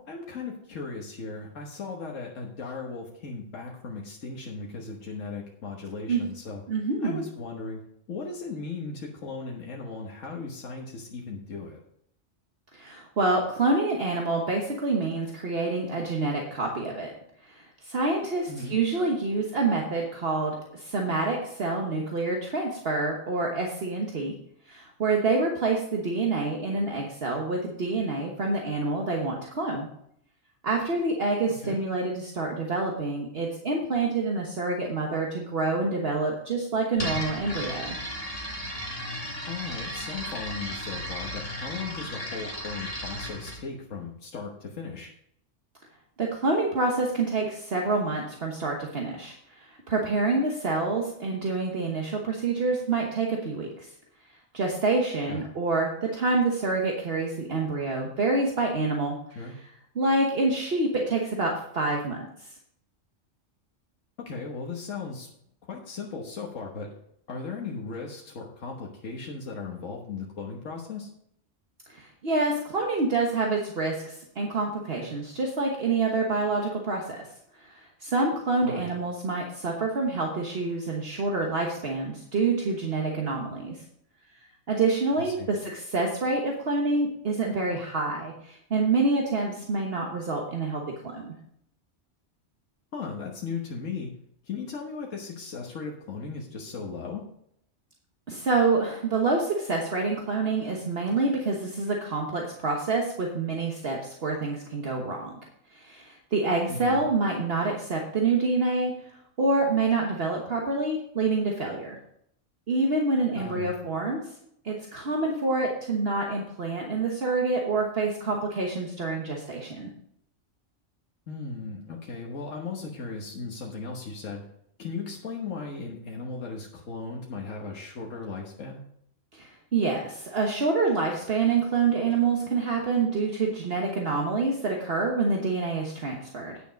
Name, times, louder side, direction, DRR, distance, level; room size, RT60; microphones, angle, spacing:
voice 1, 0.0-6.6 7.0-7.8 8.1-11.8 18.5-18.8 31.6-31.8 39.5-45.1 55.2-55.4 59.3-59.5 64.2-65.3 65.6-66.9 67.3-71.1 78.6-78.9 85.2-85.5 92.9-94.1 94.4-97.2 106.7-107.0 113.3-113.7 121.3-124.4 124.8-128.8, left 4 dB, 85° left, -1 dB, 1.6 m, -37 dB
voice 2, 6.7-7.2 12.7-17.1 17.5-24.3 24.7-29.9 30.6-38.0 46.2-53.9 54.5-59.5 59.9-62.5 71.9-77.2 77.6-83.8 84.7-91.3 98.3-105.4 105.7-108.9 109.4-112.0 112.7-114.2 114.6-119.9 129.3-136.6, right 3 dB, 55° right, 0 dB, 1.4 m, -27 dB
sound 1, 37.0-43.6, equal, 30° left, 2.2 m, -35 dB
9.4 x 6.8 x 5.1 m, 0.71 s
omnidirectional pair, 1.3 m